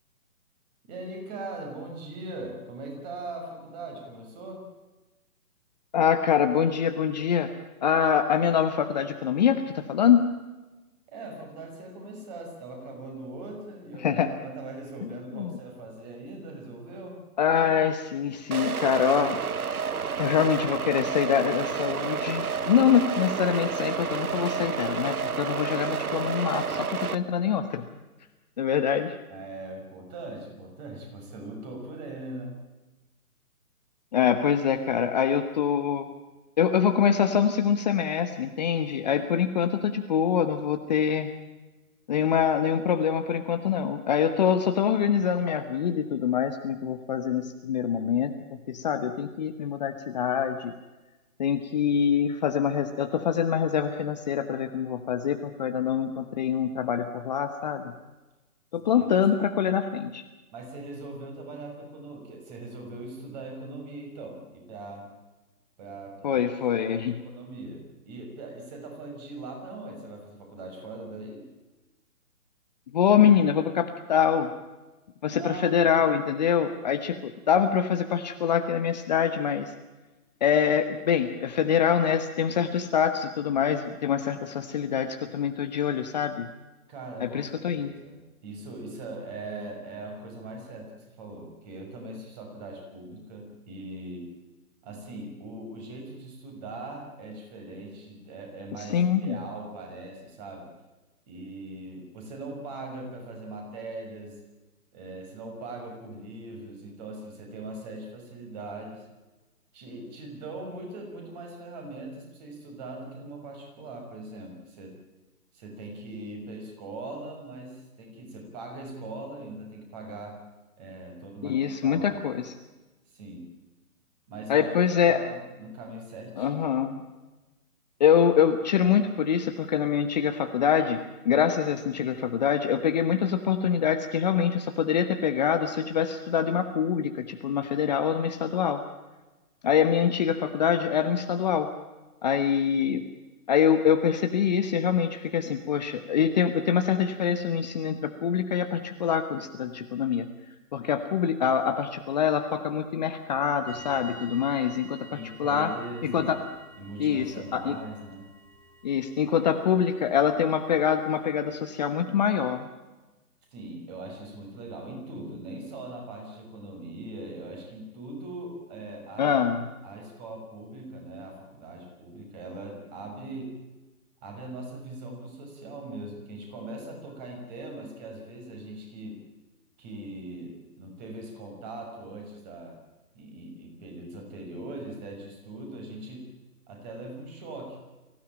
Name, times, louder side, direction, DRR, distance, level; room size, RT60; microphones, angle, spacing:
voice 1, 0.9-4.6 11.1-17.2 29.3-32.6 44.3-44.4 58.9-59.2 60.5-65.1 65.8-66.4 66.8-71.4 75.3-76.1 86.9-88.2 88.4-94.3 94.8-100.7 101.3-104.4 104.9-109.1 109.7-115.0 115.5-120.4 120.8-122.2 123.1-123.4 124.3-124.7 125.1-126.5 155.1-156.4 156.8-158.3 163.5-169.4 169.8-173.6 174.2-179.2 179.8-182.8 183.1-186.3 186.7-187.8, right 2 dB, 30° right, 3 dB, 6.4 m, -40 dB
voice 2, 5.9-7.5 7.8-10.2 14.0-14.3 15.3-15.6 17.4-19.4 20.2-27.8 28.6-29.2 34.1-36.1 36.6-41.3 42.1-50.7 51.4-57.9 58.7-60.2 66.2-67.1 72.9-74.5 75.2-79.7 80.4-86.5 87.2-87.9 98.8-99.4 121.4-122.5 124.5-125.2 126.4-127.0 128.0-138.8 139.6-141.7 142.2-143.0 143.5-155.7 156.0-156.4 157.0-157.8 158.8-162.7 169.2-169.6, left 8 dB, 30° left, 7 dB, 1.0 m, -25 dB
sound 1, 18.5-27.1, right 6 dB, 70° right, 1.3 m, -30 dB
sound 2, 153.7-161.3, right 1 dB, 5° left, 3.3 m, -51 dB
24.5 x 16.0 x 9.0 m, 1.1 s
figure-of-eight pair, 145°, 45 cm